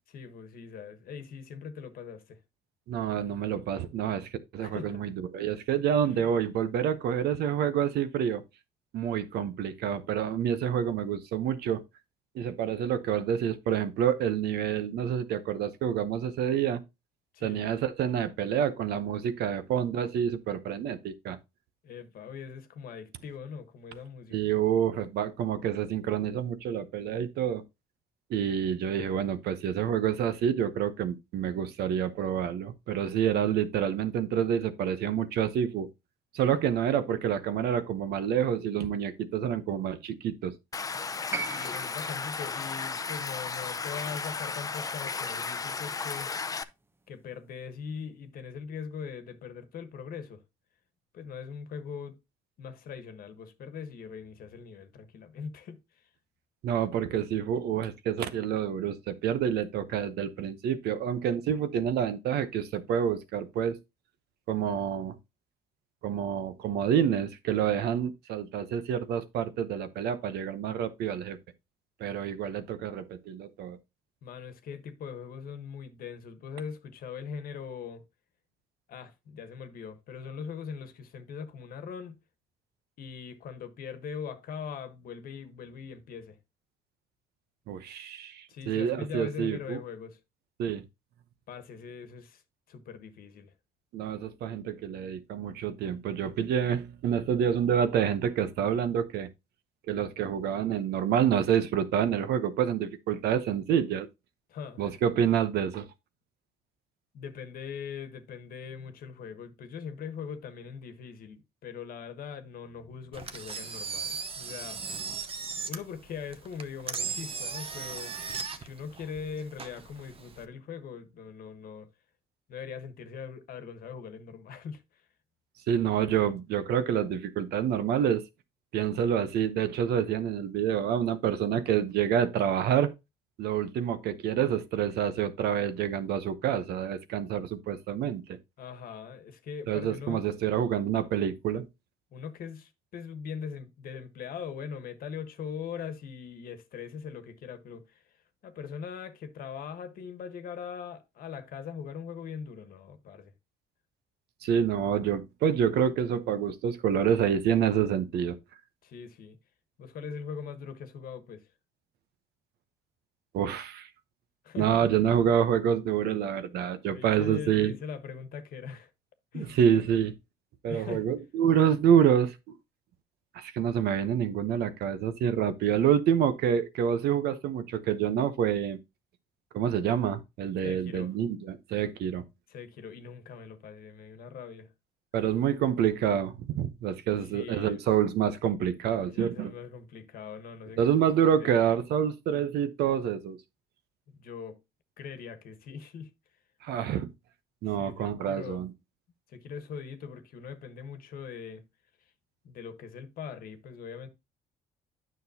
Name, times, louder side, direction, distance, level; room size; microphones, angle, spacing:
voice 1, 0.1-2.4 4.6-5.0 6.0-6.3 17.3-17.6 21.8-24.5 41.4-46.3 47.1-50.4 51.1-52.2 52.6-56.0 74.2-78.0 78.9-82.2 83.0-86.4 88.5-90.2 91.5-92.4 92.7-93.5 104.5-105.0 107.1-114.8 115.6-118.2 118.5-121.9 122.5-125.0 138.6-140.3 142.1-148.0 148.4-153.3 158.8-159.4 159.8-161.5 164.4-165.3 166.9-168.9 169.3-169.6 170.7-171.1 180.6-181.2 182.5-184.7 187.3-187.8 189.0-190.9 191.4-191.7 194.1-194.6 195.0-196.1 197.7-198.7 199.3-201.6 202.4-204.1, left 6 dB, 60° left, 1.3 m, -41 dB
voice 2, 2.9-8.4 8.9-11.8 12.3-16.8 17.4-21.4 24.3-27.6 28.3-35.9 36.3-40.5 56.6-63.8 64.5-65.2 66.0-71.4 72.0-73.8 87.7-89.8 90.6-90.8 93.9-99.3 99.9-104.1 104.8-105.9 125.7-128.2 128.7-132.9 133.4-138.4 139.7-141.7 154.4-158.4 163.3-163.9 164.6-167.7 169.3-170.1 170.6-172.4 173.3-178.8 179.5-182.2 185.1-189.5 190.8-193.4 196.6-197.1 197.6-198.7, right 9 dB, 70° right, 0.9 m, -27 dB
Stream, 40.7-46.6, left 5 dB, 20° left, 0.5 m, -34 dB
sound 1, 41.3-45.5 46.7-46.8, right 4 dB, 15° right, 0.7 m, -41 dB
Engine, 113.1-120.4, right 5 dB, 35° right, 0.9 m, -37 dB
9.4 x 6.2 x 2.8 m
cardioid pair, 110°, 17 cm